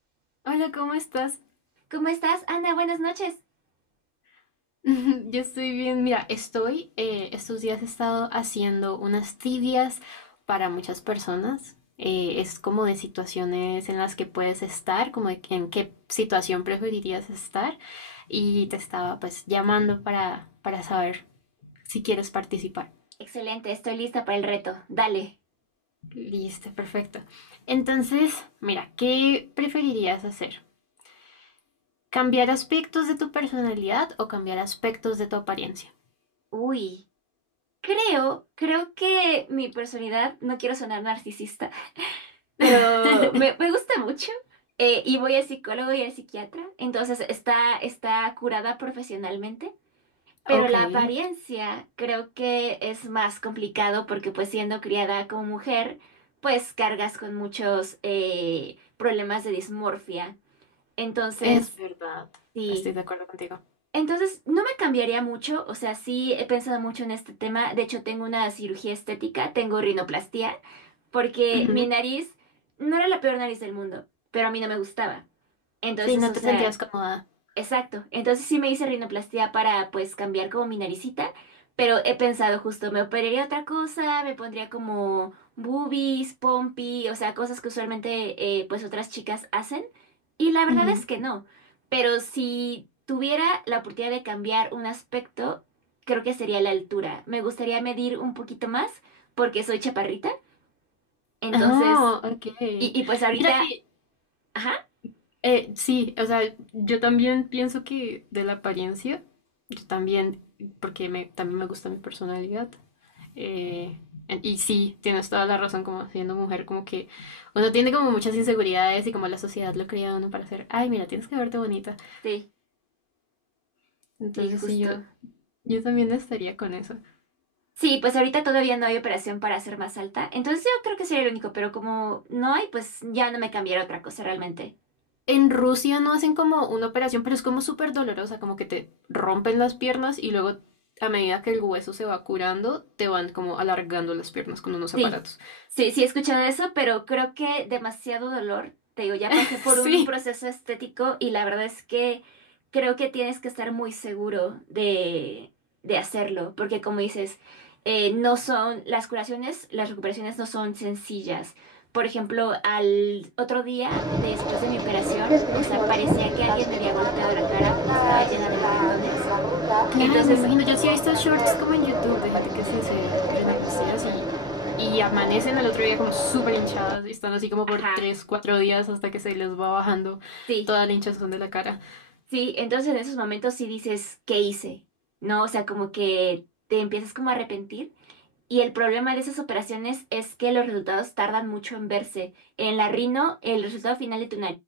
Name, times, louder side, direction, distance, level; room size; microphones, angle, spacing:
voice 1, 0.4-1.4 4.8-11.7 12.0-21.2 21.9-22.9 26.0-30.6 32.1-35.9 42.6-43.4 50.5-51.1 61.4-62.3 62.7-63.6 71.5-71.9 76.1-77.2 90.7-91.0 101.5-103.8 105.4-109.2 109.7-112.7 113.4-114.0 114.3-122.2 124.2-125.0 125.7-127.0 135.3-140.6 141.0-145.6 149.3-150.1 169.9-174.3 174.8-182.1, left 5 dB, 60° left, 0.8 m, -25 dB
voice 2, 1.9-3.3 23.3-25.3 36.5-37.0 37.8-42.3 42.6-44.4 44.8-49.7 50.5-56.0 56.4-58.7 59.0-60.3 61.0-61.6 62.5-62.9 63.9-72.2 72.8-74.0 74.3-75.2 75.8-76.7 77.6-89.9 90.4-91.4 91.9-92.8 93.1-95.6 96.1-98.9 99.4-100.4 101.4-102.0 102.8-103.6 104.5-104.8 122.2-122.4 124.4-125.0 127.8-134.7 145.0-145.1 145.8-148.7 149.0-152.2 152.7-155.5 155.8-169.2 170.0-170.4 177.7-178.1 180.5-180.7 182.3-184.8 185.2-186.4 186.7-187.9 188.5-192.3 192.6-194.5, right 5 dB, 55° right, 1.2 m, -26 dB
Conversation, 163.9-177.0, right 1 dB, 5° right, 0.3 m, -25 dB
3.4 x 2.3 x 3.9 m
omnidirectional pair, 1.2 m